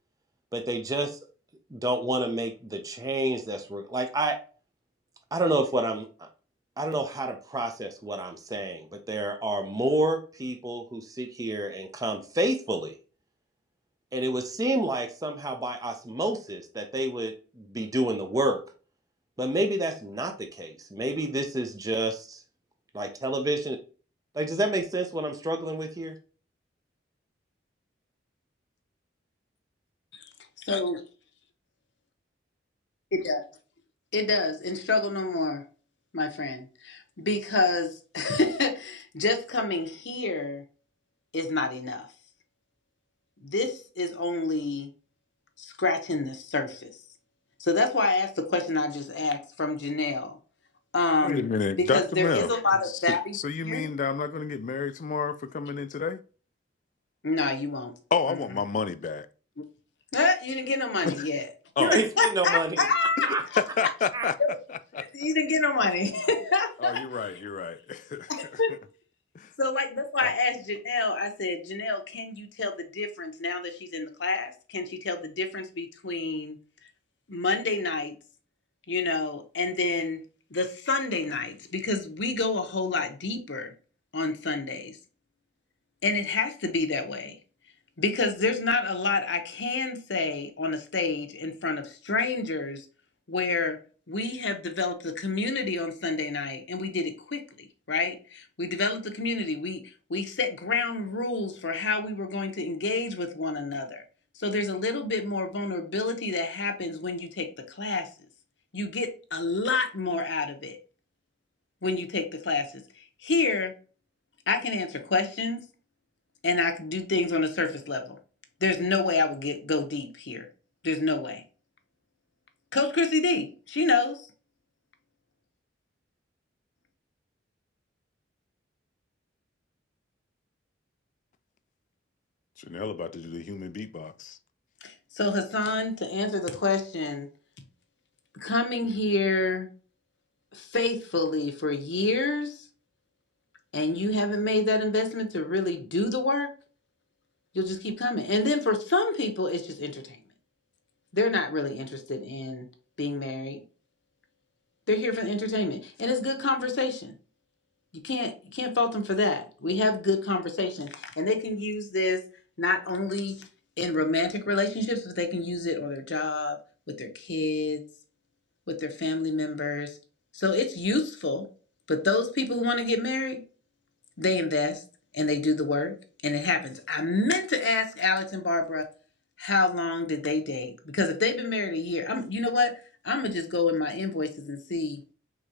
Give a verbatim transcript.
but they just don't want to make the change that's like, I, I don't know if what I'm, I don't know how to process what I'm saying, but there are more people who sit here and come faithfully. And it would seem like somehow by osmosis that they would be doing the work. But maybe that's not the case. Maybe this is just like television. Like, does that make sense what I'm struggling with here? So it does. It does. And struggle no more, my friend. Because just coming here is not enough. This is only scratching the surface. So that's why I asked the question I just asked from Janelle. Um, Wait a minute, because Doctor there Mel, is a lot of value. So you mean that I'm not going to get married tomorrow for coming in today? No, you won't. Oh, I want my money back. Uh, you didn't get no money yet. Oh, you didn't get no money. You didn't get no money. Oh, you're right. You're right. So, like, that's why I asked Janelle. I said, Janelle, can you tell the difference now that she's in the class? Can she tell the difference between Monday nights, you know, and then the Sunday nights? Because we go a whole lot deeper on Sundays. And it has to be that way. Because there's not a lot I can say on a stage in front of strangers where we have developed a community on Sunday night, and we did it quickly, right? We developed a community. We we set ground rules for how we were going to engage with one another. So there's a little bit more vulnerability that happens when you take the classes. You get a lot more out of it when you take the classes. Here, I can answer questions, and I can do things on a surface level. There's no way I would get go deep here. There's no way. Coach Chrissy D, she knows. Janelle about to do the human beatbox. So Hassan, to answer the question, coming here faithfully for years, and you haven't made that investment to really do the work, you'll just keep coming. And then for some people, it's just entertainment. They're not really interested in being married. They're here for the entertainment. And it's good conversation. You can't you can't fault them for that. We have good conversation. And they can use this not only in romantic relationships, but they can use it on their job, with their kids, with their family members. So it's useful. But those people who want to get married, they invest and they do the work, and it happens. I meant to ask Alex and Barbara, how long did they date? Because if they've been married a year, I'm, you know what? I'm going to just go in my invoices and see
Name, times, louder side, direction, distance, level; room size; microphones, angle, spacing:
voice 1, 0.5-1.2 1.7-4.4 5.3-6.3 6.8-12.9 14.1-18.6 19.4-22.4 22.9-23.8 24.3-26.1 61.8-62.9 63.2-63.4 64.1-64.3, right 1 dB, 20° right, 0.5 m, -29 dB
voice 2, 30.6-31.0 33.1-33.4 34.1-35.6 36.1-40.6 41.3-42.1 43.4-44.9 45.6-46.9 47.6-50.4 50.9-51.5 51.8-53.4 53.6-53.8 57.2-57.9 58.3-58.4 59.6-59.7 60.1-61.5 61.9-63.6 64.4-64.6 65.0-67.0 68.3-68.7 69.6-76.6 77.3-78.1 78.9-80.2 80.5-83.7 84.1-85.0 86.0-87.4 88.0-92.8 93.3-93.8 94.1-99.8 100.1-104.0 104.4-108.1 108.7-110.8 111.8-112.7 113.2-113.7 114.5-115.6 116.4-118.2 118.6-120.5 120.8-121.4 122.7-124.2 134.8-137.3 138.3-139.7 140.5-142.6 143.7-146.5 147.5-150.2 151.1-152.7 153.0-153.6 154.9-157.1 158.0-162.2 162.6-163.4 163.8-166.6 166.9-167.8 168.7-170.0 170.3-171.4 171.9-173.4 174.2-174.8 175.1-175.9 176.2-178.9 179.4-182.7 183.0-185.0, left 3 dB, 70° left, 0.8 m, -28 dB
voice 3, 51.2-52.5 53.3-56.2 58.1-59.3 61.0-61.3 61.8-62.0 63.6-64.3 64.9-65.1 66.8-68.6 69.4-69.5 70.2-70.3 132.6-134.4, left 5 dB, 40° left, 0.3 m, -30 dB
5.0 x 3.6 x 2.8 m
head